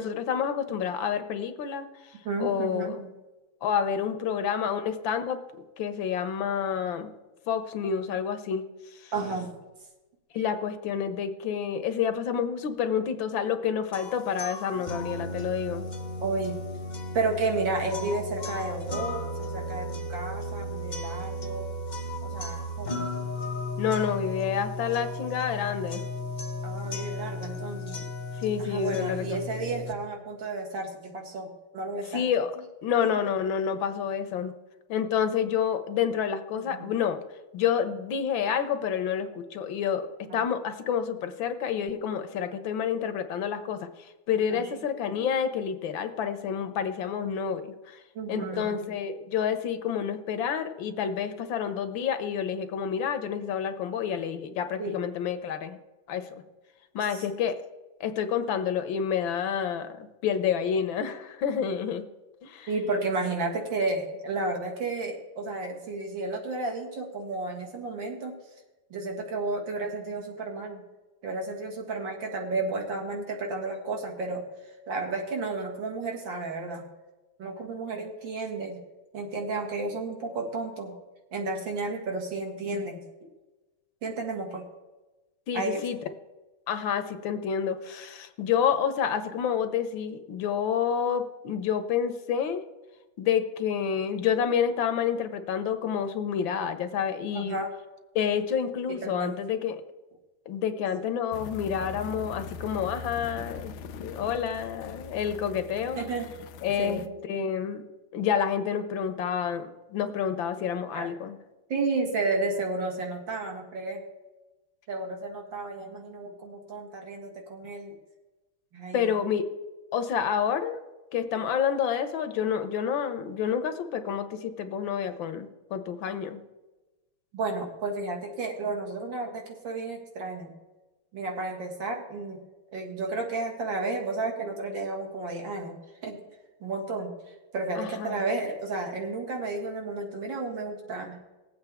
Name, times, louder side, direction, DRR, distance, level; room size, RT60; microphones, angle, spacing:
voice 1, 0.0-1.8 2.4-3.0 3.6-5.4 5.8-7.1 7.5-8.6 9.0-9.1 10.3-15.8 23.8-26.0 28.4-29.4 32.1-32.5 32.8-34.5 34.9-37.2 37.5-40.1 40.3-48.0 48.3-55.8 56.1-56.4 56.9-57.5 58.0-62.0 62.4-62.7 85.5-86.0 86.7-92.6 93.2-97.6 98.1-99.8 100.5-106.0 106.6-107.0 107.3-107.8 108.1-111.4 118.9-119.4 119.9-120.8 121.1-126.4 137.8-138.2, left 8 dB, 75° left, 9 dB, 1.5 m, -29 dB
voice 2, 2.2-3.1 4.3-4.5 7.8-8.2 9.1-9.5 10.4-10.5 14.7-14.8 16.2-16.6 17.1-21.7 22.2-23.1 26.6-28.0 28.6-32.2 36.5-36.9 40.3-40.4 44.5-44.8 48.1-48.9 54.8-55.0 57.1-57.3 62.7-68.4 68.9-70.8 71.2-76.8 77.4-78.8 79.1-80.9 81.3-83.0 84.0-84.6 85.5-85.9 97.3-97.7 98.9-99.4 106.0-106.3 106.8-107.5 110.9-111.1 111.7-114.0 114.9-117.9 118.7-119.1 127.3-130.5 131.1-132.4 132.7-135.8 136.0-136.2 136.6-137.1 137.5-141.2, right 3 dB, 65° right, 1 dB, 2.6 m, -32 dB
sound 1, 13.9-29.9, left 1 dB, 45° left, 0.5 m, -35 dB
sound 2, 101.3-107.1, left 5 dB, 90° left, 1.5 m, -42 dB
20.0 x 8.0 x 3.5 m, 1.1 s
omnidirectional pair, 2.3 m